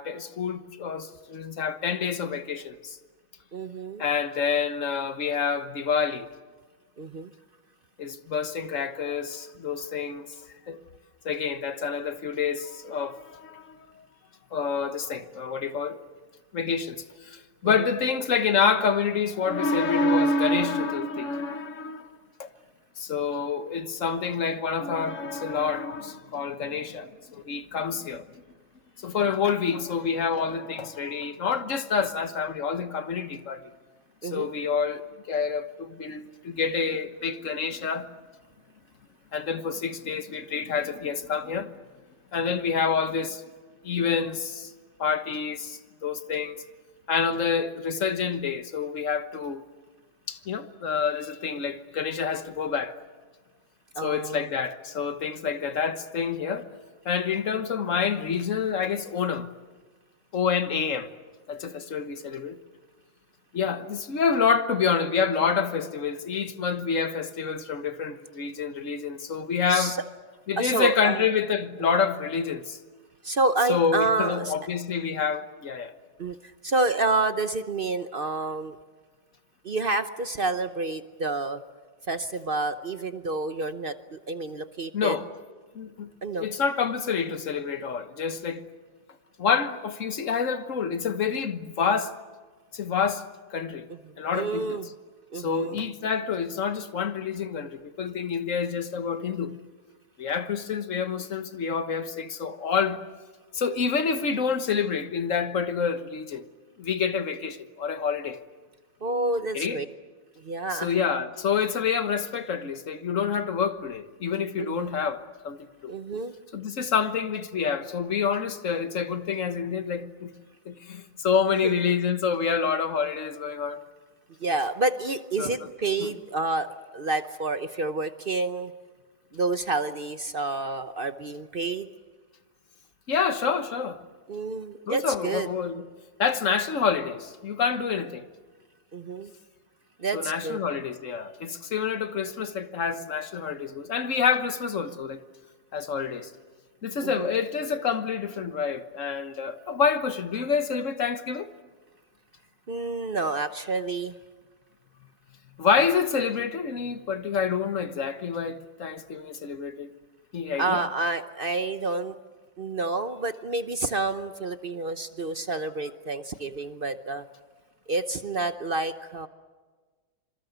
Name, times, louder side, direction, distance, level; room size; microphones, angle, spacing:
voice 1, 0.0-3.0 4.0-6.3 8.0-10.3 10.7-10.8 11.2-14.0 14.5-16.0 16.5-22.5 23.0-28.2 29.0-33.6 34.2-38.1 39.3-41.7 42.3-43.4 43.8-44.7 45.0-46.6 47.1-49.6 50.3-52.9 54.0-56.7 57.0-59.5 60.3-61.1 61.5-62.6 63.5-70.0 70.5-72.8 73.7-75.9 84.9-85.3 85.7-86.1 86.4-88.6 89.4-92.2 92.7-93.2 93.5-93.9 94.2-94.8 95.3-99.6 100.2-103.0 103.5-106.4 106.8-108.4 109.5-109.8 110.7-115.9 116.5-120.3 120.6-123.8 125.4-125.5 126.0-126.1 133.1-134.0 134.9-135.8 136.2-138.2 140.1-145.2 145.7-146.3 146.8-151.5 155.6-159.9 160.3-160.8, left 6 dB, 45° left, 1.5 m, -27 dB
voice 2, 3.5-4.0 7.0-7.3 17.6-17.7 34.2-34.5 53.9-54.5 69.7-70.0 70.6-71.2 73.2-74.6 76.2-78.8 79.6-81.6 82.1-85.2 86.2-86.5 93.9-94.0 94.3-94.9 95.3-95.8 109.0-109.9 110.4-110.9 114.6-114.9 115.9-116.3 121.6-121.8 124.4-128.7 129.3-131.9 134.3-135.5 138.9-139.3 140.0-140.6 147.0-147.3 152.7-154.2 160.6-162.1 162.6-167.2 167.9-169.3, right 3 dB, 50° right, 0.6 m, -29 dB
26.5 x 25.5 x 8.1 m
omnidirectional pair, 2.1 m